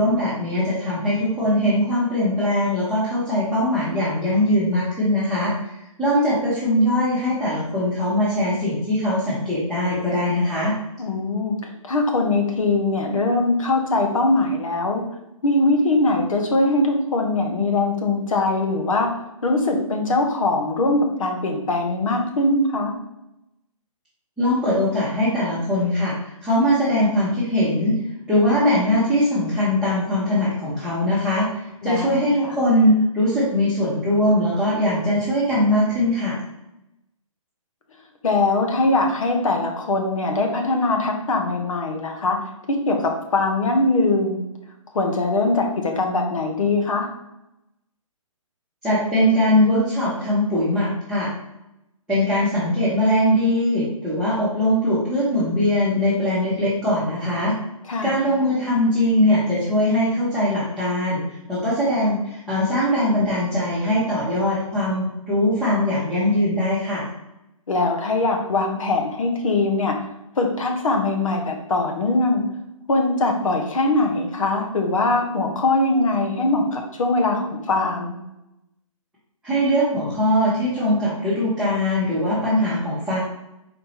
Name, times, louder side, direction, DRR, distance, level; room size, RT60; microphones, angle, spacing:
voice 1, 0.0-5.7 6.0-10.7 24.4-28.0 28.3-36.4 48.8-51.3 52.1-57.5 58.0-61.2 61.5-67.1 79.4-83.2, left 1 dB, 5° right, -11 dB, 1.0 m, -21 dB
voice 2, 11.0-15.0 15.4-19.1 19.4-22.9 31.8-32.5 38.2-42.4 42.7-44.4 44.9-47.1 57.9-58.2 67.7-70.0 70.4-72.4 72.9-78.2, left 2 dB, 65° left, 3 dB, 1.1 m, -21 dB
4.3 x 2.6 x 4.3 m, 0.88 s
hypercardioid pair, 145°, 18 cm